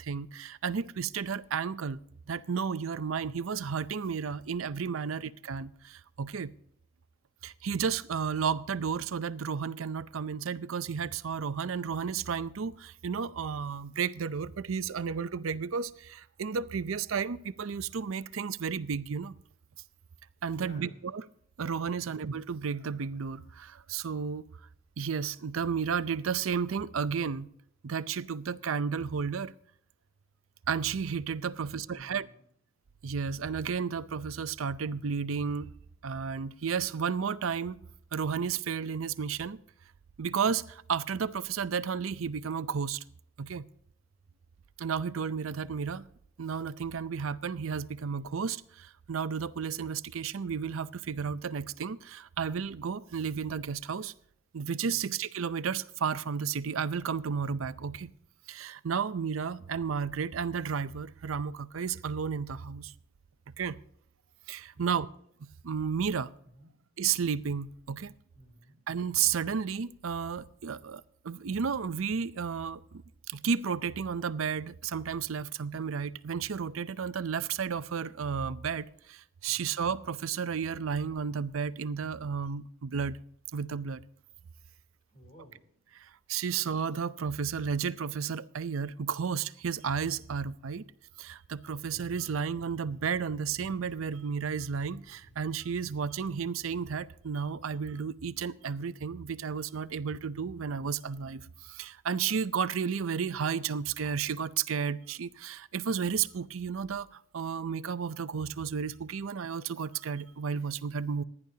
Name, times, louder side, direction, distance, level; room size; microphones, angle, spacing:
voice 1, 0.1-2.0 2.3-5.7 6.2-6.5 7.4-19.3 20.4-21.2 21.6-24.4 25.0-27.5 27.8-29.5 30.7-32.3 33.0-35.7 36.0-37.7 38.1-39.6 40.2-40.6 40.9-43.0 43.4-43.6 44.8-46.0 46.4-48.6 49.1-54.1 54.5-58.1 58.5-62.9 63.6-63.7 64.5-65.1 65.6-66.3 67.0-68.1 68.9-71.0 71.3-72.8 73.3-78.8 79.4-83.2 83.5-84.0 86.3-90.8 91.2-101.4 101.8-107.1 107.3-111.2, right 6 dB, 85° right, 0.6 m, -32 dB
voice 2, 20.5-21.0 31.5-32.4 54.9-55.1 64.7-65.0 66.4-66.7 68.3-68.8 79.5-79.7 85.1-85.7, equal, 35° left, 3.4 m, -56 dB
sound 1, 91.9-97.4, equal, 65° left, 4.3 m, -56 dB
26.0 x 11.0 x 2.8 m
head